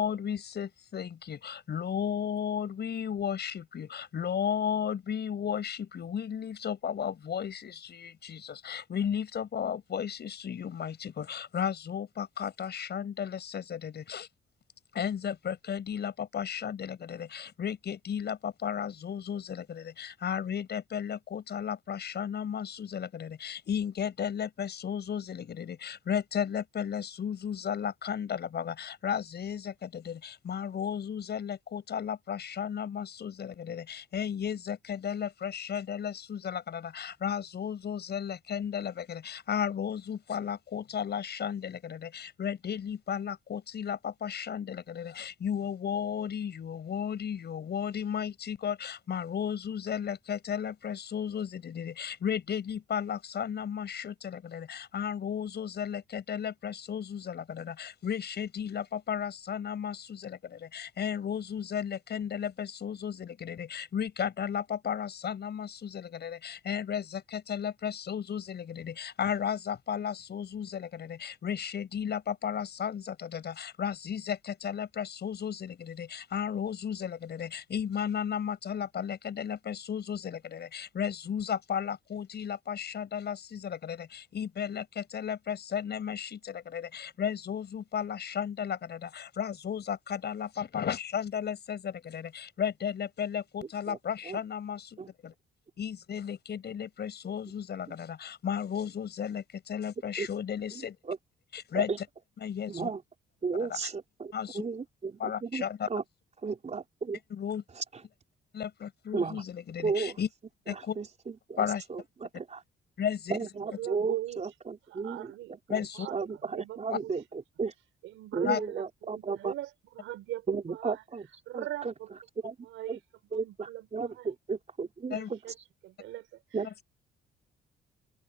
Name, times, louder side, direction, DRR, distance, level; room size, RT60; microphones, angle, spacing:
voice 1, 0.0-14.3 14.9-95.0 95.2-95.3 95.8-101.0 101.5-101.9 102.4-102.9 103.6-103.8 104.3-104.6 105.2-105.9 107.3-107.6 108.5-110.3 110.7-111.0 111.6-111.8 113.0-113.4 115.7-116.1 116.9-117.0 118.4-118.6 125.1-125.3, left 8 dB, 55° left, 7.7 m, -34 dB
voice 2, 100.7-101.2 101.7-102.0 102.7-103.0 103.4-106.0 106.4-107.2 107.8-107.9 109.1-109.4 109.8-110.2 110.7-111.6 111.9-112.6 113.3-115.8 116.1-117.7 118.3-119.5 120.5-121.3 121.5-121.9 122.4-122.6 122.9-123.0 123.3-125.4 126.5-126.7, right 5 dB, 35° right, 4.4 m, -34 dB
voice 3, 113.6-114.4 114.9-115.5 115.9-116.2 116.5-117.1 118.0-121.0 121.5-122.1 122.6-123.0 123.3-124.3 125.2-125.6 125.8-126.6, right 14 dB, 90° right, 5.2 m, -40 dB
open air
cardioid pair, 90°, 20 cm